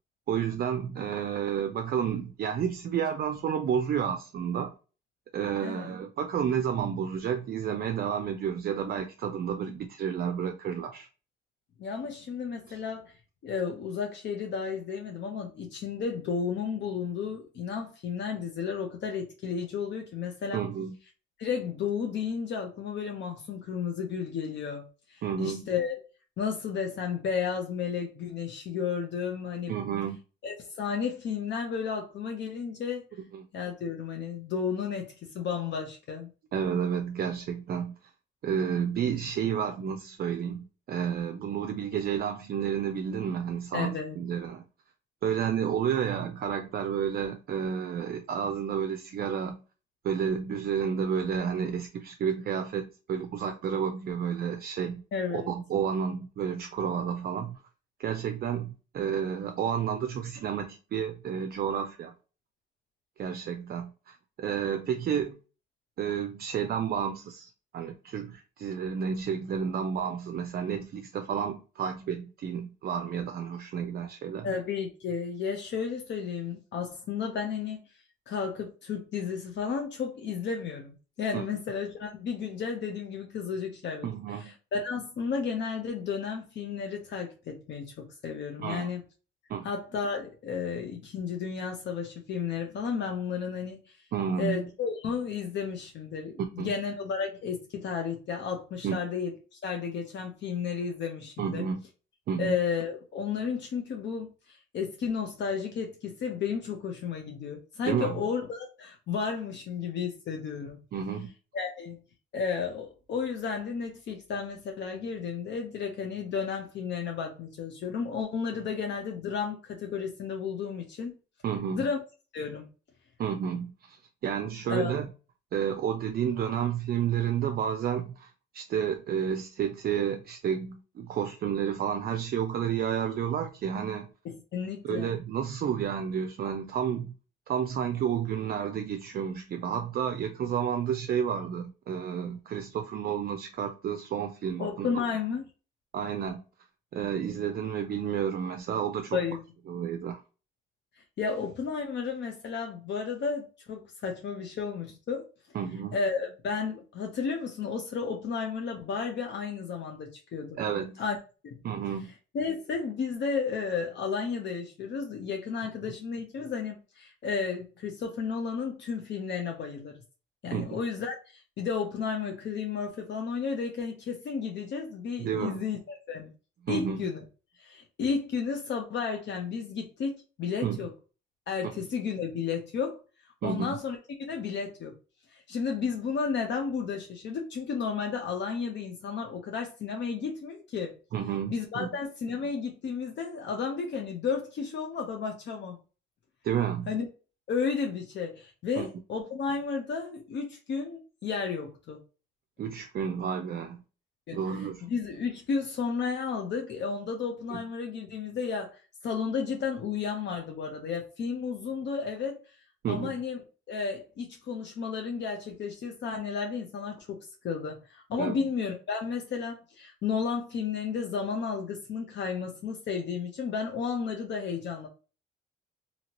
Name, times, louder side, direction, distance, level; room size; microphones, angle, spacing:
voice 1, 0.3-4.7 5.3-11.1 12.7-12.8 20.5-21.0 25.2-25.7 29.7-30.2 33.3-33.5 36.5-38.0 38.4-44.6 45.2-49.6 50.0-55.0 55.3-57.6 58.0-62.1 63.2-65.4 66.0-74.5 81.3-81.5 84.0-84.5 88.6-88.9 89.5-89.7 94.1-94.7 96.6-96.7 98.8-99.0 101.4-101.8 102.3-102.5 107.9-108.2 110.9-111.3 121.4-121.9 123.2-124.0 124.2-125.1 125.5-134.1 134.8-137.1 137.5-144.9 145.9-146.4 146.9-149.2 149.7-150.2 155.5-155.9 160.6-161.0 161.6-162.1 170.5-170.7 175.2-175.7 176.6-177.0 180.6-180.8 183.4-183.7 191.1-191.9 196.4-196.9 198.8-198.9 202.6-203.8 204.3-204.9 207.5-207.6 212.8-213.1 218.2-218.3, right 8 dB, 50° right, 0.4 m, -31 dB
voice 2, 5.6-5.9 11.8-13.1 13.4-20.6 21.4-26.0 26.4-29.7 30.4-33.0 33.5-36.3 43.7-44.2 55.1-55.5 74.4-77.8 78.3-89.0 89.6-93.8 94.4-101.7 102.4-110.8 111.5-112.0 112.3-121.1 121.7-122.0 122.3-122.7 124.7-125.0 134.2-135.1 144.6-145.5 149.1-149.4 151.2-155.3 155.9-160.6 161.0-161.2 161.4-161.6 162.3-170.0 170.4-176.3 176.7-177.2 177.6-180.9 181.5-183.0 183.4-184.9 185.3-191.0 191.5-195.8 196.9-197.1 197.5-202.0 204.3-204.4 204.9-212.4 212.9-213.4 213.7-224.9, left 6 dB, 65° left, 0.7 m, -33 dB
2.8 x 2.8 x 2.8 m
cardioid pair, 90°, 20 cm